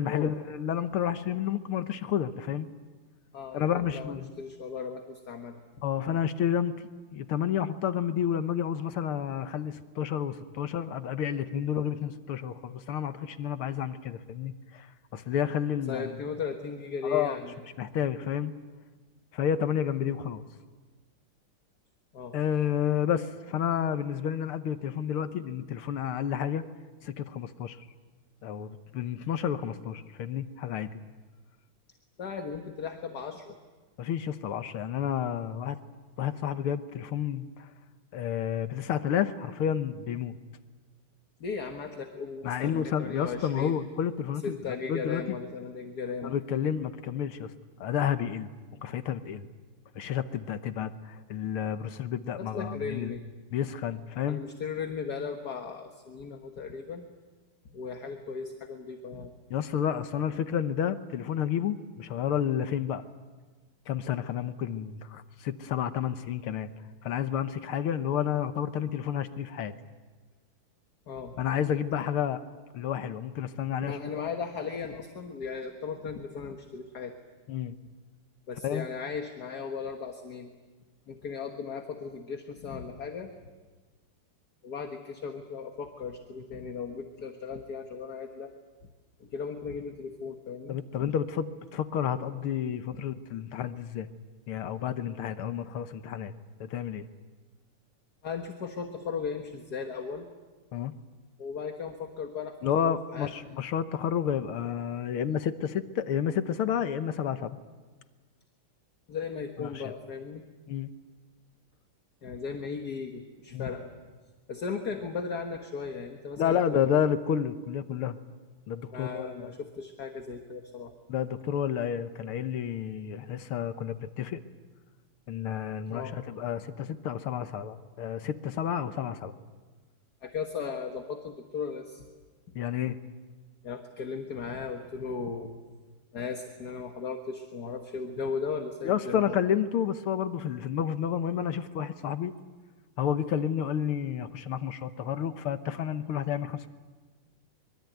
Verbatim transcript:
بحب اللي انا ممكن اروح اشتري منه ممكن ما رضاش ياخدها، انت فاهم؟ اه انا بقى لا مش. ما بشتريش والله رامات مستعملة. اه فانا اشتري رامتي تمانية واحطها جنب دي، ولما اجي عاوز مثلا اخلي ستاشر و16 ابقى ابيع الاثنين دول واجيب اتنين ستاشر وخلاص، بس انا ما اعتقدش ان انا ابقى عايز اعمل كده، فاهمني؟ اصل ليه اخلي ال... زي اتنين وتلاتين جيجا ليه اه مش يعني؟ مش محتاج، فاهم؟ فهي تمانية جنب دي وخلاص. اه أه بس فانا بالنسبه لي ان انا اجل التليفون دلوقتي، لان التليفون اقل حاجه سكه خمستاشر او من اتناشر ل خمستاشر، فاهمني؟ حاجه عادي. لا عادي ممكن تلاقي حاجة بعشرة. مفيش يا اسطى ب عشرة، يعني انا واحد واحد صاحبي جاب تليفون ب تسعة آلاف حرفيا بيموت. ليه يا عم هاتلك اوبو مع مثلا انه ب سب... يا اسطى ما تمانية وعشرين هو كل التليفونات ستة الاندرويد جيجا رام دلوقتي ولا تمانية جيجا ما رام. بتكلم ما بتكملش يا اسطى، ادائها بيقل وكفايتها بتقل، الشاشه بتبدا تبعد، البروسيسور بيبدا هاتلك ما بي... ريلمي. بيسخن، انا فاهم؟ مشتري ريلمي بقالي اربع سنين اهو تقريبا، وحاجة كويسة حاجة نضيفة. يا اسطى ده اصل انا الفكره ان ده تليفون هجيبه مش هغيره الا فين بقى، كام سنه كمان، ممكن ست سبع تمن سنين كمان، فانا عايز بقى امسك حاجه اللي هو انا يعتبر تاني تليفون هشتريه في حياتي، اه فانا عايز اجيب بقى حاجه اللي هو حلوه ممكن استنى عليها يعني انا شويه. معايا ده حاليا اصلا، يعني يعتبر تاني تليفون انا مشتريه في حياتي. امم بس فاهم. يعني عايش معايا وبقى اربع سنين، ممكن يقضي معايا فترة الجيش مثلا ولا حاجة، وبعد الجيش ممكن أبقى افكر اشتري تاني لو جبت لو اشتغلت يعني شغلانة عدلة كده ممكن اجيب لي تليفون فاهمني. طب طب انت بتفض... بتفكر هتقضي فتره الامتحانات دي ازاي؟ يعني او بعد الامتحانات اول ما تخلص امتحانات هتعمل ايه؟ هنشوف مشروع التخرج هيمشي ازاي الاول، اه وبعد كده نفكر بقى ناخد اللي خطوة هو في مش... حياتنا. مشروع التخرج هيبقى يا اما ستة ستة يا اما ستة سبعة يا اما سبعة سبعة. زي ما انا يكون شايف. بقى فاهمني، امم يعني زي ما يجي يجي مش فارقة. بس انا ممكن اكون بدري عنك شوية، يعني انت لا مثلا لا ده ده للكل، الكليه كلها، ده الدكتور هو ما ما اللي... شفتش حاجة زي كده بصراحة. ده الدكتور هو اللي كان قايل لي، احنا لسه كنا بنتفق ان المناقشه اه هتبقى ستة ستة او سبعة سبعة، آه، ستة سبعة او سبعة سبعة. بعد كده ظبطت الدكتور ولا لسه؟ يعني ايه؟ يعني كنت اتكلمت معاه قلت له انا اسف ان انا ما حضرتش وما اعرفش ايه والجو ده، ولا يا سايبه زي اسطى انا ما هو؟ كلمته، بس هو برضه في في دماغه في دماغه. المهم انا شفت واحد صاحبي هو جه كلمني وقال لي اخش معاك مشروع التخرج، فاتفقنا ان كل واحد هيعمل خمسة.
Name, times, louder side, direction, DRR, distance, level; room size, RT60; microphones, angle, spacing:
voice 1, 0.0-2.7 3.5-4.3 5.8-14.9 15.1-16.2 17.0-17.4 17.8-18.5 19.3-20.4 22.3-26.6 27.0-27.8 28.4-31.0 34.0-35.8 36.2-37.7 38.1-40.4 42.4-45.4 46.2-47.5 47.8-48.5 48.8-49.5 50.0-53.1 53.5-54.4 59.5-63.0 63.9-66.7 67.0-69.7 71.4-72.4 72.7-74.0 77.5-77.8 78.6-78.9 90.7-94.1 94.5-96.3 96.6-97.1 100.7-100.9 102.6-107.6 109.6-109.8 110.7-110.9 113.5-113.7 116.4-118.2 118.7-119.6 121.1-124.4 125.3-129.3 132.6-133.0 138.8-142.3 143.0-146.7, left 9 dB, 80° left, 11 dB, 1.9 m, -30 dB
voice 2, 3.3-5.6 15.9-17.5 22.1-22.4 32.2-33.6 41.4-43.8 44.4-46.3 52.4-53.2 54.3-57.1 57.7-59.3 71.1-71.4 73.8-77.2 78.5-80.5 81.1-83.3 84.6-88.6 89.2-90.8 98.2-100.3 101.4-102.8 103.1-103.3 109.1-110.5 112.2-113.9 114.5-116.9 118.9-120.9 125.9-126.1 130.2-132.0 132.5-132.6 133.6-135.6 136.1-139.4, left 5 dB, 50° left, 5 dB, 1.9 m, -36 dB
25.0 x 23.5 x 9.2 m, 1.3 s
omnidirectional pair, 2.4 m